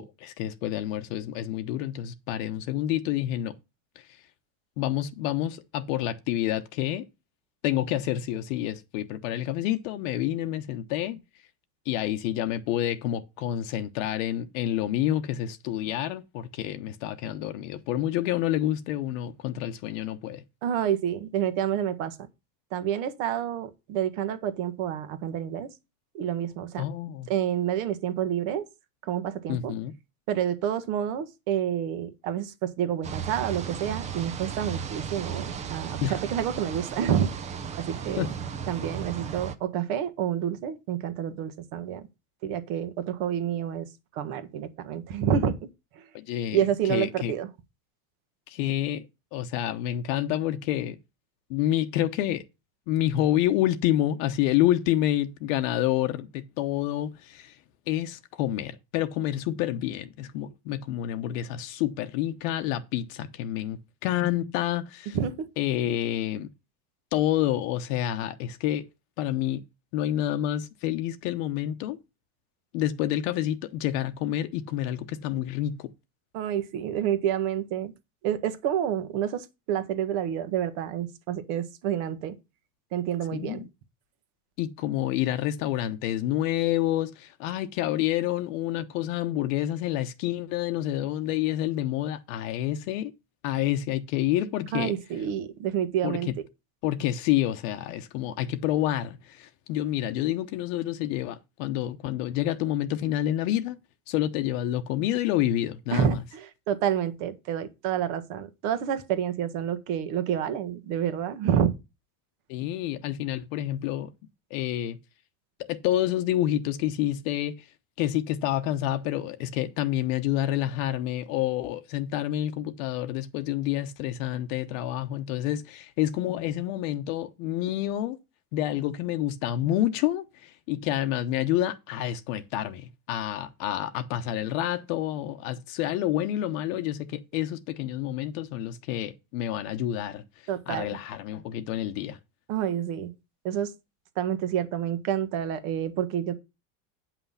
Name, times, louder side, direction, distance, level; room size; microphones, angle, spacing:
voice 1, 0.0-3.6 4.0-4.1 4.8-7.0 7.6-11.2 11.9-20.4 26.8-27.3 29.5-29.9 36.0-36.2 38.2-38.3 46.1-46.6 46.9-47.3 48.5-51.0 51.5-52.4 52.9-57.6 57.9-65.2 65.6-66.5 67.1-68.9 69.2-69.6 69.9-72.0 72.7-75.9 83.3-83.7 84.6-93.1 93.4-95.2 96.0-96.4 96.8-103.8 104.1-106.2 112.5-114.1 114.5-115.0 115.6-117.7 118.0-128.2 128.5-142.2, left 13 dB, 60° left, 0.9 m, -28 dB
voice 2, 20.6-22.1 22.7-25.7 26.1-26.8 27.3-28.7 29.1-29.7 30.3-37.3 37.8-38.3 38.7-42.0 42.4-43.9 44.2-45.5 46.5-47.5 65.1-65.5 76.3-77.9 78.2-82.3 82.9-83.6 94.7-96.3 105.9-111.7 140.5-140.9 142.5-143.1 143.4-143.7 144.2-146.4, right 9 dB, 60° right, 1.6 m, -28 dB
sound 1, 33.0-39.5, right 7 dB, 15° right, 0.4 m, -35 dB
9.3 x 5.8 x 5.6 m
supercardioid pair, 145°, 46 cm